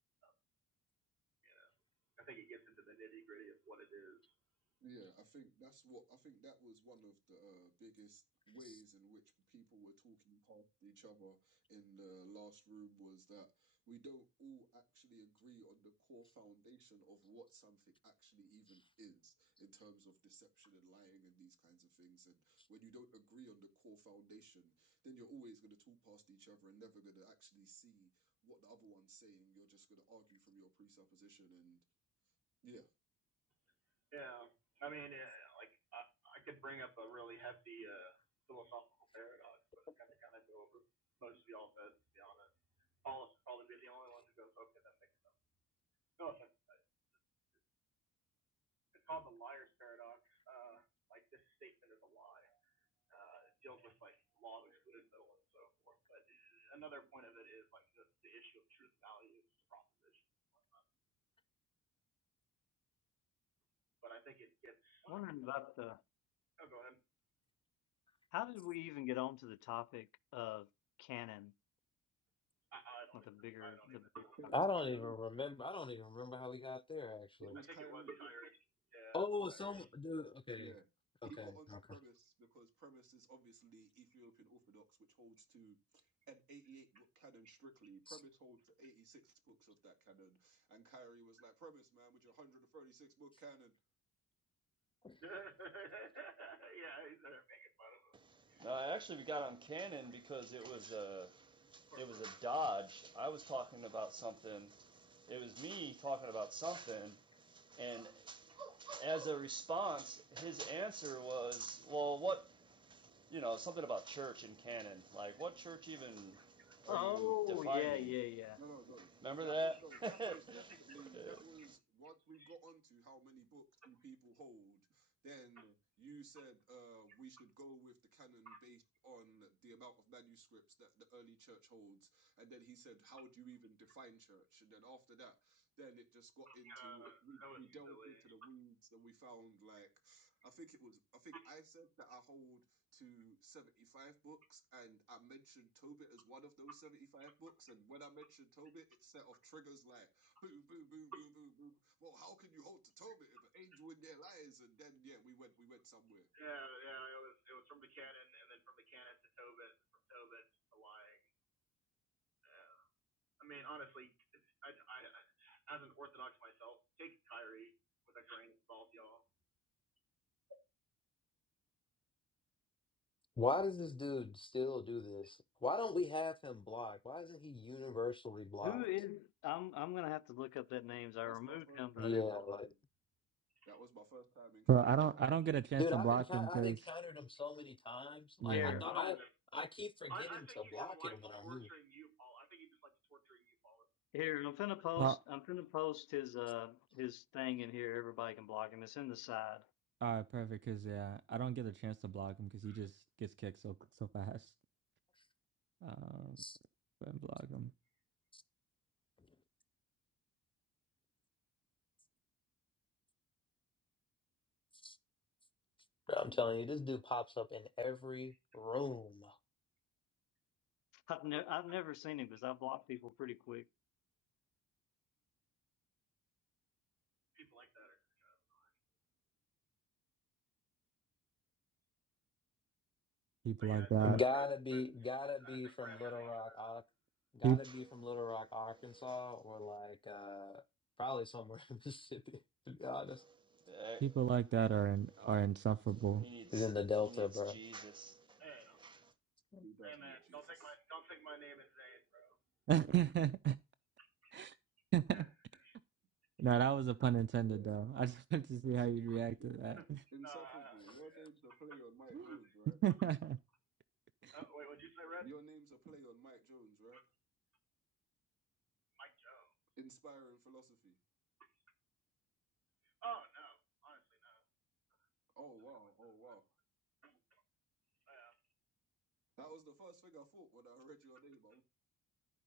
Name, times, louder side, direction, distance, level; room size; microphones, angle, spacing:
voice 1, 2.2-4.2 34.1-38.2 38.5-40.8 41.2-42.5 43.0-44.9 46.2-46.8 49.0-50.2 50.5-50.8 51.1-52.6 53.1-59.4 59.7-59.8 60.1-60.2 60.7-60.8 64.0-65.2 66.6-67.0 72.7-73.3 73.6-74.4 77.7-78.6 78.9-79.2 79.5-79.9 95.2-98.2 98.5-98.7 101.9-102.4 116.7-116.8 119.7-120.4 122.4-122.5 128.5-128.6 136.5-137.6 137.9-138.2 141.3-141.5 151.1-151.2 156.3-159.7 160.1-160.4 160.7-161.2 162.4-162.9 163.4-164.1 164.6-167.7 168.1-169.2 183.6-183.7 188.9-189.3 190.1-191.2 191.4-193.9 194.9-195.1 202.6-202.9 221.3-221.4 227.3-228.7 233.6-234.5 234.7-235.1 235.4-236.7 248.4-248.8 249.8-252.4 254.0-254.3 255.1-255.3 255.6-255.8 257.0-257.1 259.1-259.2 259.8-259.9 260.2-261.3 261.7-261.8 262.2-262.4 264.3-265.3 266.9-267.0 269.0-269.5 273.0-274.4 277.0-277.4 278.1-278.3, right 4 dB, 55° right, 3.9 m, -54 dB
voice 2, 4.8-9.2 9.5-31.8 32.6-32.9 74.4-75.2 77.4-78.2 80.6-80.8 81.2-93.7 118.6-119.1 119.4-156.3 181.2-182.8 183.7-185.2 249.6-250.7 257.5-257.9 259.4-259.6 260.1-262.8 265.2-267.0 269.8-271.0 275.4-276.4 279.4-281.6, right 3 dB, 80° right, 2.7 m, -58 dB
voice 3, 65.1-66.0 68.3-70.7 71.0-71.5 73.1-74.0 116.9-118.6 178.6-182.2 188.5-189.2 194.1-199.7 221.1-223.6, left 19 dB, 90° left, 0.5 m, -42 dB
voice 4, 74.5-77.3 79.1-80.7 81.4-81.5 88.1-88.2 95.0-95.2 173.4-178.8 182.0-182.7 185.8-189.1 189.5-190.3 190.7-191.0 191.2-191.7 206.4-206.6 208.3-208.4 214.8-215.0 216.1-219.4 234.0-236.8 237.3-240.6 241.0-242.4 242.7-243.2 246.5-247.6 249.5-249.6, left 3 dB, 15° left, 0.5 m, -40 dB
voice 5, 98.4-118.2 119.2-119.8 120.0-120.7 121.1-121.4 237.6-237.8 238.0-238.2 238.8-239.2 243.5-244.2 246.0-246.7 247.0-248.4 248.8-249.1, right 2 dB, 15° right, 1.0 m, -44 dB
voice 6, 184.7-186.8 188.4-188.8 195.0-195.2 200.0-203.7 204.1-204.5 205.8-206.4 207.0-207.7 233.4-234.2 237.4-237.6 244.0-246.3 252.7-253.6 254.3-254.5 254.9-255.3 256.4-260.0 262.1-262.2 262.8-263.4 264.2-264.4, right 9 dB, 40° right, 0.4 m, -35 dB
14.0 x 4.7 x 5.5 m
cardioid pair, 90°, 30 cm